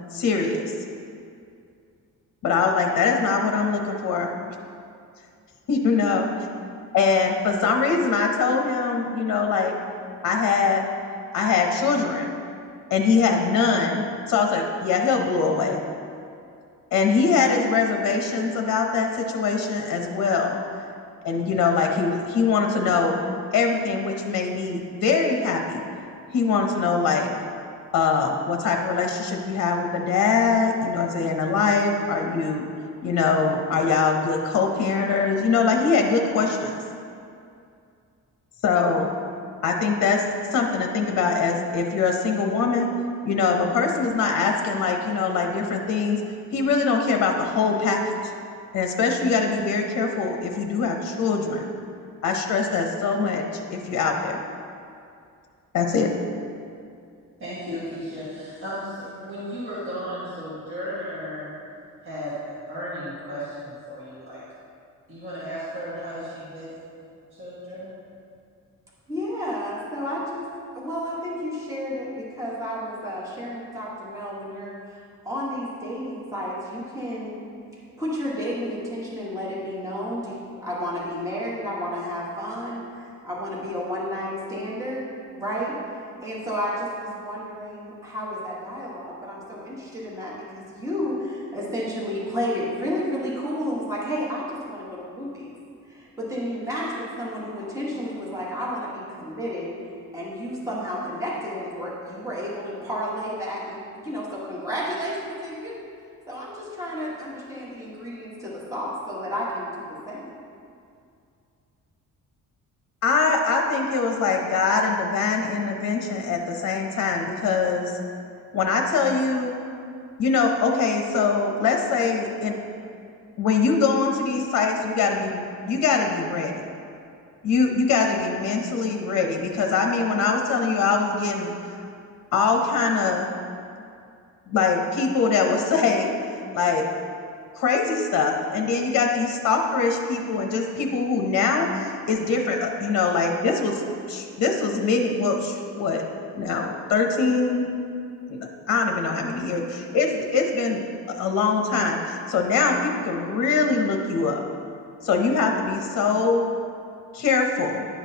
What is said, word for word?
serious. But I was like, that is not what I'm looking for, you know. And for some reason, I told him, you know, like I had, I had children, and he had none. So I was like, yeah, he'll blow away. And he had his reservations about that situation as well. And, you know, like he was, he wanted to know everything, which made me very happy. He wanted to know, like, uh, what type of relationship you have with the dad, you know what I'm saying, in life. Are you, you know, are y'all good co-parenters? You know, like he had good questions. So I think that's something to think about as if you're a single woman. You know, if a person is not asking, like, you know, like different things, he really don't care about the whole package. And especially you got to be very careful if you do have children. I stress that so much if you're out there. That's it. Thank you, Alicia. Um, when you were gone, so Durner had a burning question for you. Like, do you want to ask her how she did children? Yeah, so I just, well, I think you shared it because I was uh, sharing with Doctor Mel, when you're on these dating sites, you can put your dating intention and let it be known. Do you, I want to be married, I want to have fun, I want to be a one-night stander, right? And so I just was wondering, how is that dialogue? But I'm so interested in that because you essentially played it really, really cool. It was like, hey, I just want to go to movies. But then you matched with someone who intentionally was like, I want to be committed, and you somehow connected and were, you were able to parlay that, you know, so congratulations to you. So I'm just trying to understand the ingredients to the sauce so that I can do the same. I, I think it was like God and divine intervention at the same time, because when I tell you, you know, okay, so let's say in, when you go onto these sites, you gotta be, you gotta be ready. You, you gotta be mentally ready, because I mean, when I was telling you, I was getting all kind of like people that would say like crazy stuff, and then you got these stalkerish people and just people who now is different. You know, like this was this was maybe what what now thirteen. I don't even know how many years. It's it's been a long time. So now people can really look you up. So you have to be so careful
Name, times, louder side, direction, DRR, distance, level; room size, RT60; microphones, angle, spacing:
voice 1, 0.1-0.7 2.4-4.3 5.7-6.3 6.9-9.8 10.2-10.8 11.3-12.3 12.9-15.8 16.9-20.6 21.2-23.2 23.5-25.8 26.3-27.3 27.9-32.7 33.0-36.8 38.6-39.1 39.6-40.2 40.5-42.9 43.2-46.2 46.5-48.3 48.7-51.6 52.2-53.4 53.7-54.4 55.7-56.1 113.0-118.0 118.5-119.6 120.2-122.6 123.4-126.5 127.4-131.5 132.3-133.3 134.5-136.1 136.5-136.8 137.6-143.8 144.1-146.0 146.3-147.7 148.3-150.8 151.1-154.4 155.0-156.4 157.1-157.9, left 5 dB, 55° left, 3 dB, 0.7 m, -23 dB
voice 2, 57.4-61.5 62.0-64.4 65.1-66.7 67.4-67.9, equal, 40° right, -10 dB, 1.5 m, -34 dB
voice 3, 69.1-70.5 70.7-74.7 75.2-77.4 78.0-85.8 86.2-95.5 95.9-99.7 100.1-105.8 106.3-110.4, equal, 10° right, -6 dB, 1.2 m, -31 dB
10.5 x 6.0 x 2.7 m, 2.4 s
cardioid pair, 170°, 33 cm